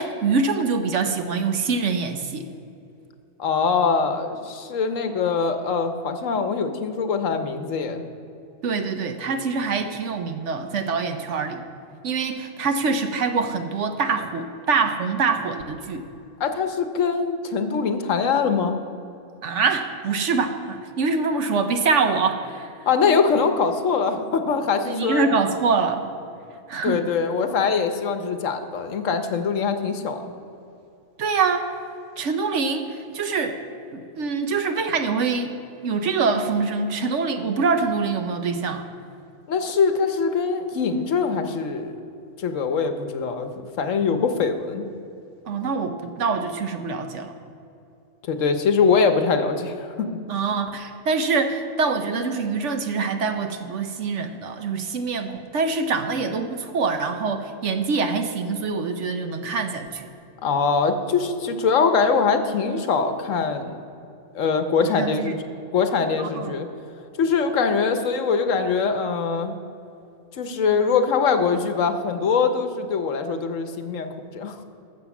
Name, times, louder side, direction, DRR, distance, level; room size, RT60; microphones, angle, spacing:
voice 1, 0.0-2.5 8.6-11.6 12.0-16.0 19.4-22.7 24.9-26.0 26.7-27.0 31.2-31.7 32.2-33.6 33.9-35.5 35.8-38.8 45.5-47.3 50.3-60.1 64.8-65.4 66.3-66.5, right 4 dB, 65° right, 7 dB, 1.0 m, -24 dB
voice 2, 3.4-8.0 16.4-18.8 22.9-25.2 26.8-30.2 39.5-41.9 42.4-43.5 43.8-44.8 48.3-50.1 60.4-63.8 64.3-65.4 65.7-66.7 67.2-69.6 70.4-74.6, left 5 dB, 65° left, 7 dB, 1.2 m, -23 dB
14.5 x 5.7 x 7.1 m, 2.7 s
omnidirectional pair, 1.5 m